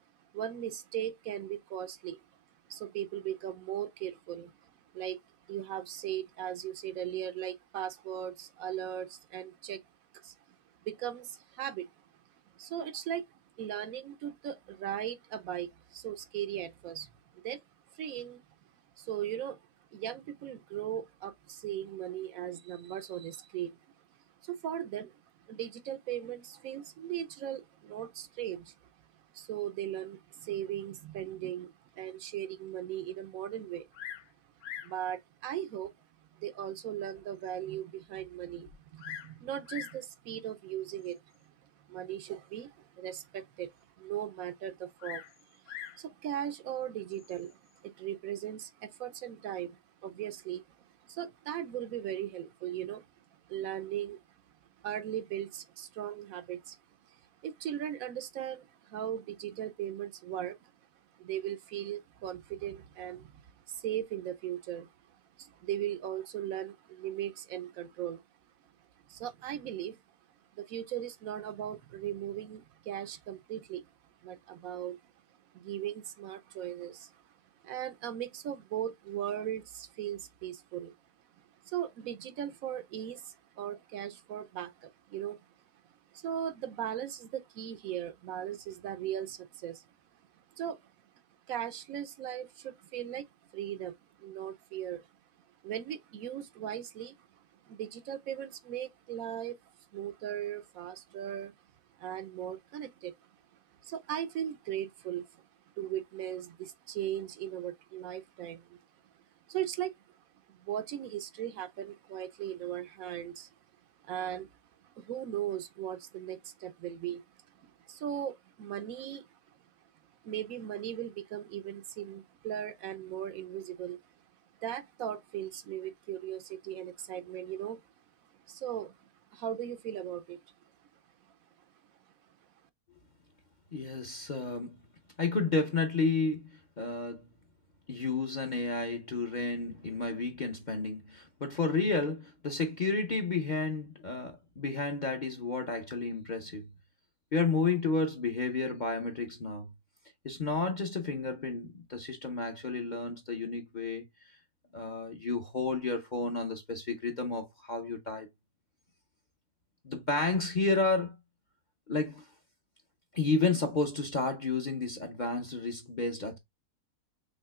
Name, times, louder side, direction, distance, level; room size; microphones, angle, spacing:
voice 1, 0.3-2.2 2.7-9.8 10.1-10.4 10.8-11.9 12.5-18.4 19.0-19.6 19.9-23.8 24.4-28.8 29.3-33.9 34.8-35.9 36.3-41.2 41.9-53.1 53.4-54.2 54.8-56.8 57.0-60.7 61.2-68.2 69.1-70.0 70.5-73.9 74.2-75.1 75.5-77.3 77.6-80.9 81.4-85.4 86.1-89.9 90.4-90.9 91.5-95.1 95.6-101.5 101.9-103.3 103.8-105.5 105.8-108.8 109.5-110.2 110.5-113.5 114.0-114.5 114.8-119.6 120.2-124.0 124.6-127.8 128.3-130.4, right 11 dB, 75° right, 1.0 m, -38 dB
Bird vocalization bird call bird song, 33.9-34.3 34.6-35.0 35.8-35.9 36.6-36.7 37.2-37.3 37.5-37.6 38.6-39.3 39.7-40.0 41.0-41.4 45.0-46.0 47.1-47.5, left 9 dB, 75° left, 1.0 m, -43 dB
voice 2, 133.7-134.8 135.2-137.3 137.9-146.6 147.3-149.7 150.2-154.0 154.7-158.3 159.8-161.2 161.9-162.3 163.1-166.4, left 3 dB, 40° left, 0.7 m, -31 dB
6.4 x 2.7 x 2.3 m
omnidirectional pair, 1.6 m